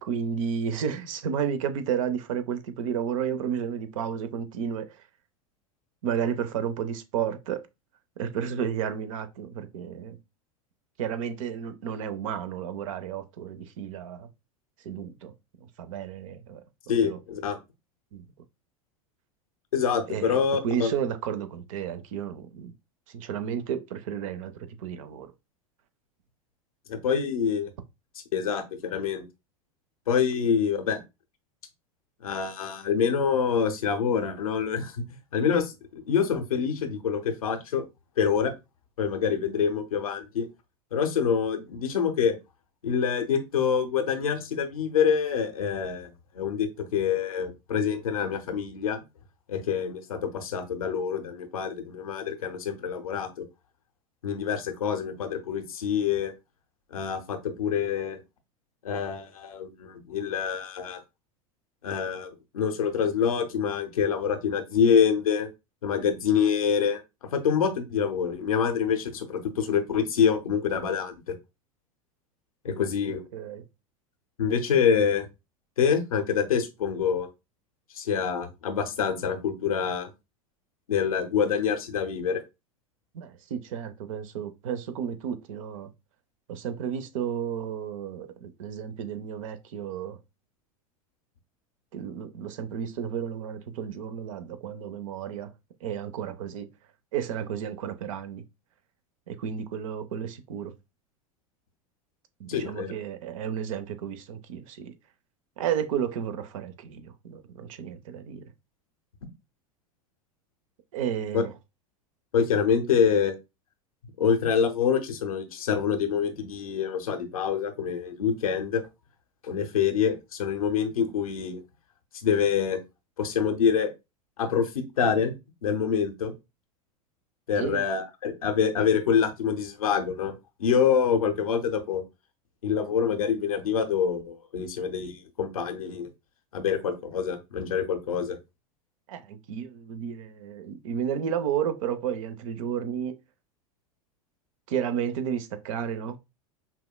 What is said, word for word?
Quindi se se mai mi capiterà di fare quel tipo di lavoro, io avrò bisogno di pause continue, magari per fare un po' di sport e per svegliarmi un attimo, perché chiaramente non non è umano lavorare otto ore di fila seduto, non fa bene, ehm, Sì, proprio esatto. Esatto, e e però quindi sono d'accordo con te, anch'io, mhmm, sinceramente preferirei un altro tipo di lavoro. e poi sì, esatto, chiaramente. Poi vabbè, a almeno si lavora, no, l almeno s io son felice di quello che faccio per ora, poi magari vedremo più avanti, però sono diciamo che il detto "guadagnarsi da vivere" è è un detto che è presente nella mia famiglia e che mi è stato passato da loro, da mio padre e da mia madre, che hanno sempre lavorato in diverse cose. Mio padre pulizie, ha fatto pure, ehm, il ehm, non solo traslochi, ma ha anche lavorato in aziende, da magazziniere, ha fatto un botto di lavori. Mia madre invece soprattutto sulle pulizie o comunque da badante. E così. Okay. Invece te? Anche da te suppongo ci sia abbastanza la cultura del guadagnarsi da vivere. Beh sì, certo, penso penso come tutti, no, ho sempre visto l l'esempio del mio vecchio, che l l'ho sempre visto davvero lavorare tutto il giorno da da quando ho memoria, è ancora così e sarà così ancora per anni. E quindi quello quello è sicuro. Sì, è Diciamo vero. che è è un esempio che ho visto anch'io, sì. Ed è quello che vorrò fare anche io, non non c'è niente da dire. Poi E poi chiaramente oltre al lavoro ci sono ci servono dei momenti di non so, di pausa come il weekend o le ferie, sono i momenti in cui si deve, possiamo dire, approfittare del momento per sì, eh, ave avere quell'attimo di svago, no, io qualche volta dopo il lavoro, magari il venerdì vado insieme a dei compagni a bere qualcosa, mangiare qualcosa. eh, anch'io devo dire, il venerdì lavoro, però poi gli altri giorni chiaramente devi staccare, no?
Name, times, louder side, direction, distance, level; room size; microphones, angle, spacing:
voice 1, 0.0-5.0 6.0-7.6 8.2-10.2 11.0-14.3 14.8-15.3 15.8-16.6 17.0-17.2 18.1-18.2 20.1-20.4 20.6-22.7 23.1-24.5 24.8-25.3 72.7-73.6 83.1-85.9 86.5-90.2 91.9-95.5 95.8-96.7 97.1-98.4 99.3-100.7 102.4-104.9 105.6-108.4 110.9-111.5 127.5-127.8 139.1-143.1 144.7-146.2, right 8 dB, 65° right, 0.6 m, -32 dB
voice 2, 16.9-17.6 19.7-20.9 26.9-27.7 28.3-29.2 30.1-31.0 32.2-35.0 35.3-35.7 36.1-37.8 38.2-38.5 39.0-40.5 40.9-42.4 42.8-49.0 49.5-53.4 54.2-56.3 56.9-58.2 58.8-61.0 61.8-65.5 65.8-67.0 67.3-71.3 72.6-73.2 74.4-75.2 75.8-77.3 77.9-80.1 80.9-82.4 102.5-102.9 111.3-111.4 112.3-113.3 114.2-118.8 119.4-121.6 122.2-122.8 123.2-123.9 124.4-125.3 125.6-126.3 127.5-130.3 130.6-132.0 132.6-136.1 136.5-138.4, left 7 dB, 85° left, 0.8 m, -26 dB
5.5 x 2.2 x 2.2 m
hypercardioid pair, 90°, 18 cm